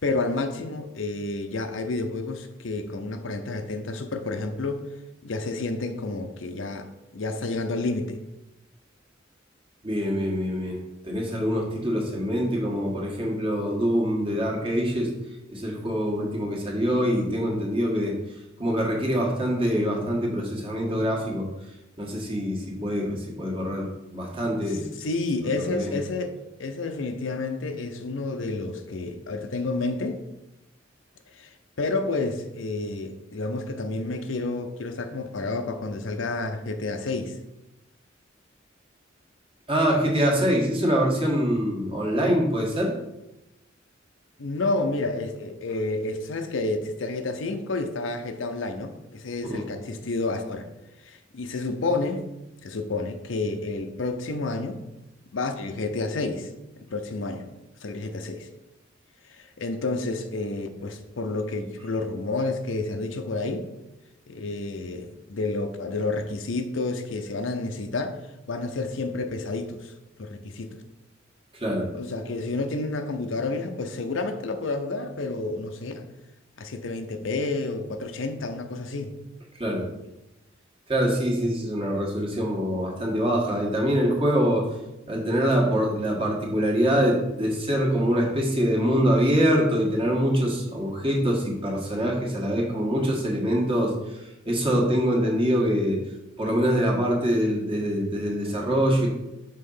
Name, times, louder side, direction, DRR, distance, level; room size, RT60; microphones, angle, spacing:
voice 1, 0.0-4.8 5.2-6.9 7.1-8.2 24.7-30.2 31.3-37.3 44.4-50.7 51.0-52.2 52.6-54.8 55.3-56.5 56.8-57.5 57.8-58.5 59.3-63.7 64.3-68.2 68.5-69.9 70.2-70.8 71.9-76.1 76.6-79.1, left 3 dB, 80° left, 7 dB, 0.7 m, -30 dB
voice 2, 9.8-10.8 11.0-15.1 15.5-18.1 18.6-21.5 22.0-24.9 25.6-26.0 39.7-42.9 49.5-49.6 71.5-71.9 79.6-79.8 80.9-84.7 85.1-96.0 96.4-99.1, equal, 30° right, -1 dB, 1.4 m, -24 dB
5.7 x 3.7 x 5.5 m, 0.94 s
head